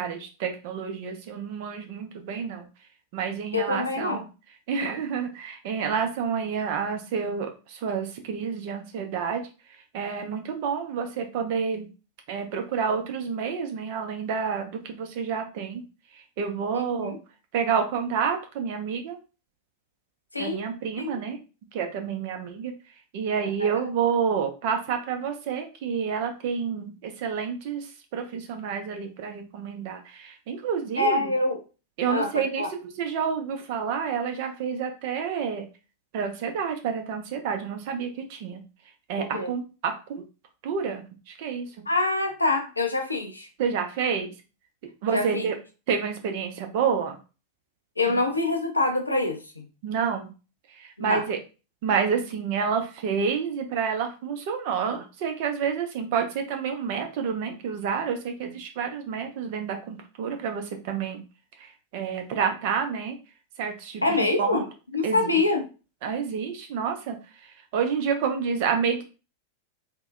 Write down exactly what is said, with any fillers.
área de tecnologia, assim, eu não manjo muito bem, não. Mas em Eu também relação, não. em relação aí a, a seu, suas crises de ansiedade, é muito bom você poder é, procurar outros meios, né, além da, do que você já tem. Eu vou Uhum. pegar o contato com a minha amiga, a Sim, minha prima, né, que é também minha amiga, e aí eu vou passar para você que ela tem excelentes profissionais ali para recomendar. é, Inclusive, eu. eu não Ah, sei pode nem se falar. você já ouviu falar, ela já fez até para ansiedade, para tratar ansiedade, eu não sabia que tinha. É, O quê? acum- acupuntura, acho que é isso. Ah, tá. Eu já fiz. Você já fez? Já Você te- fiz. teve uma experiência boa? Eu não vi resultado pra isso. Não. Mas, Não. é- mas assim, ela fez e para ela funcionou. Eu não sei que às vezes assim, pode ser também um método, né, que usaram. Eu sei que existem vários métodos dentro da acupuntura para você também é, tratar, né, certos É tipos de pontos. mesmo? Não Existe. sabia. Ah, existe, nossa. Hoje em dia, como diz, a, me-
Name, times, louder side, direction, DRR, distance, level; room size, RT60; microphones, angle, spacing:
voice 1, 0.0-2.7 3.1-4.3 4.7-9.4 9.9-11.9 12.3-15.8 16.4-17.2 17.5-19.2 20.4-21.4 21.7-22.7 23.1-27.9 28.1-31.3 32.0-35.7 36.1-38.6 39.1-40.2 40.6-41.9 43.6-44.3 45.0-45.5 45.9-47.2 49.8-50.3 50.8-51.4 51.8-61.2 61.6-63.1 63.6-64.7 65.0-65.4 66.0-69.0, right 6 dB, 50° right, 5 dB, 0.5 m, -29 dB
voice 2, 3.5-4.2 16.7-17.2 20.3-20.7 21.0-21.2 31.0-31.6 32.1-32.7 39.2-39.5 41.9-43.5 45.1-45.5 48.0-49.7 51.0-51.2 64.0-64.6 64.9-65.7, left 2 dB, 85° left, 4 dB, 0.5 m, -25 dB
2.6 x 2.1 x 2.4 m, 0.32 s
figure-of-eight pair, 90°, 0 cm